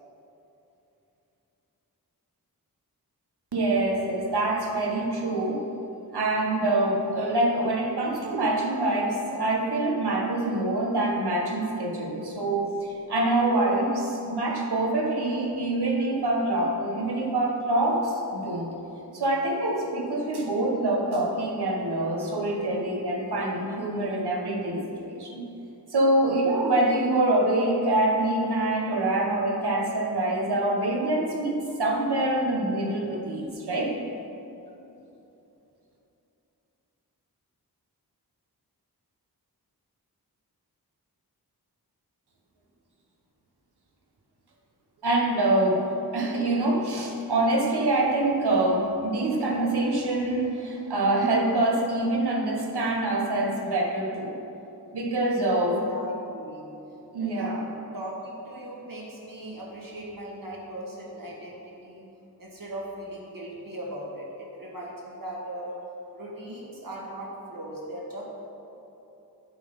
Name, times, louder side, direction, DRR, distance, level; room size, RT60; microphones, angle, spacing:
voice 1, 3.5-5.6 6.1-18.7 19.1-25.5 25.9-34.0 45.0-45.8 46.1-54.4 54.9-55.9 57.1-57.6, right 2 dB, 85° right, 0 dB, 1.1 m, -25 dB
voice 2, 55.9-56.7 57.2-57.7 57.9-62.1 62.4-65.7 66.1-68.2, right 1 dB, 60° right, -3 dB, 1.7 m, -38 dB
8.2 x 3.9 x 5.6 m, 3.0 s
wide cardioid pair, 40°, 38 cm